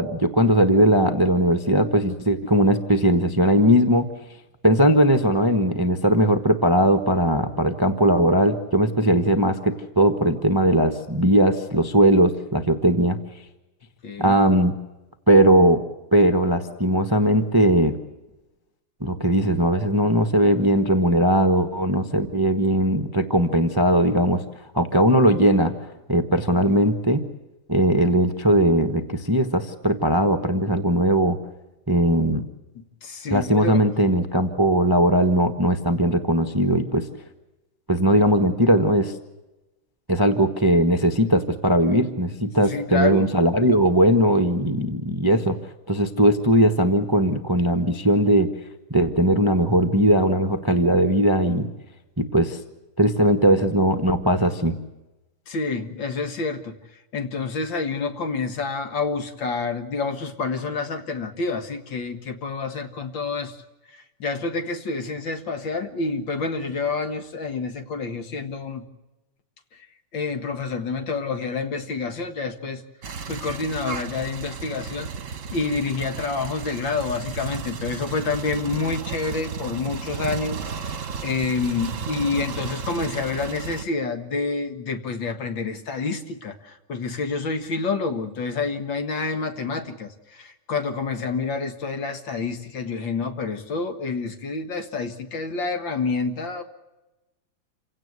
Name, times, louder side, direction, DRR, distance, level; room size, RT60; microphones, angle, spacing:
voice 1, 0.0-4.1 4.6-13.2 14.2-14.7 15.3-15.8 16.1-18.0 19.0-24.4 24.7-25.7 26.1-27.2 27.7-31.4 31.9-32.4 33.3-37.1 37.9-39.1 40.1-45.6 45.9-48.5 48.9-51.7 52.2-52.6 53.0-54.8, right 1 dB, 15° right, 7 dB, 0.9 m, -19 dB
voice 2, 14.0-14.4 32.8-33.8 42.7-43.3 55.5-56.8 57.1-63.6 63.9-68.8 70.1-72.8 73.3-75.1 75.5-96.6, left 4 dB, 60° left, 7 dB, 2.2 m, -28 dB
sound 1, 73.0-83.8, right 6 dB, 40° right, 1.5 m, -34 dB
28.0 x 17.0 x 8.0 m, 1.0 s
omnidirectional pair, 2.4 m